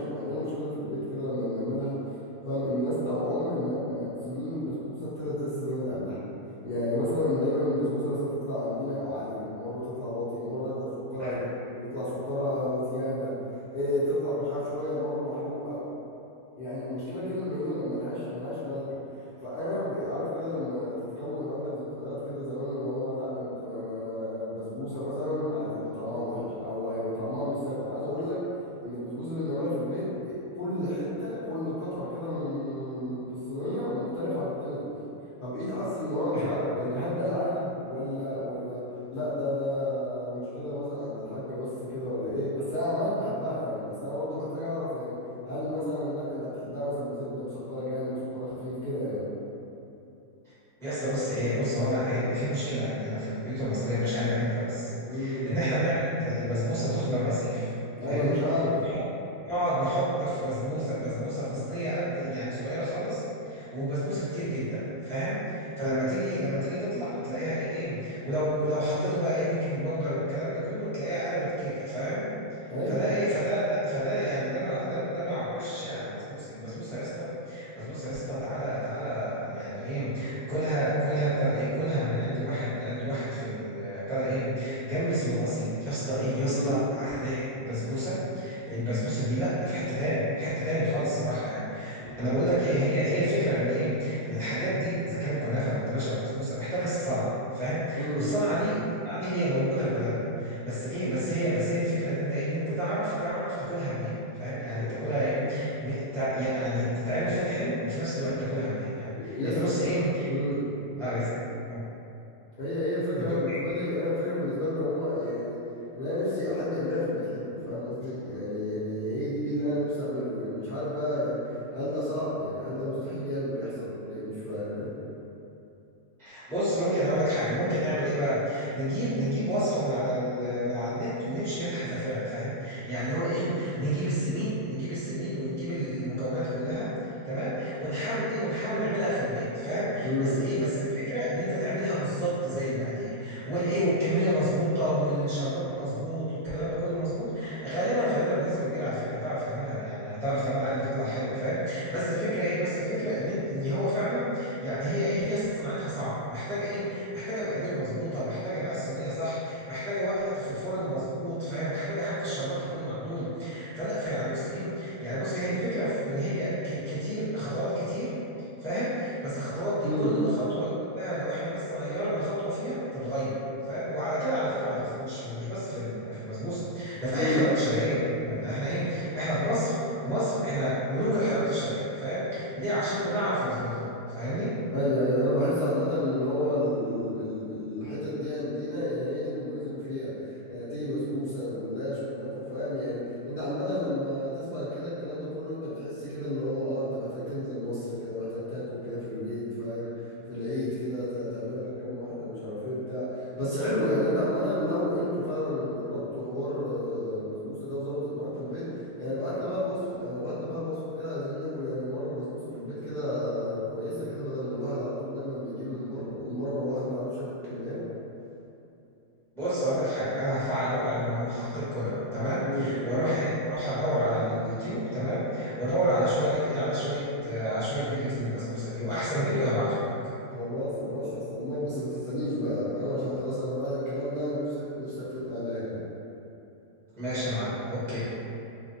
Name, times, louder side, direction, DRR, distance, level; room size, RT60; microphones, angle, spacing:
voice 1, 0.0-2.0 2.4-6.2 6.6-11.4 11.7-13.4 13.7-15.8 16.6-19.0 19.4-28.4 28.8-34.9 35.4-45.2 45.5-49.3 55.1-55.5 58.0-58.8 72.7-73.1 86.4-86.8 92.0-92.1 97.9-98.3 104.8-104.9 109.2-109.7 110.3-110.7 112.6-115.6 115.9-124.9 140.0-140.4 169.8-170.2 177.1-177.4 184.7-217.9 222.4-223.3 230.3-235.8, left 1 dB, 75° left, -12 dB, 0.4 m, -31 dB
voice 2, 50.8-57.7 58.0-58.4 59.4-72.3 72.6-110.3 111.0-111.3 111.7-111.8 113.2-113.6 126.2-168.2 168.6-184.6 219.3-229.9 237.0-238.0, equal, 5° left, -12 dB, 0.4 m, -29 dB
2.5 x 2.2 x 2.6 m, 2.8 s
omnidirectional pair, 1.5 m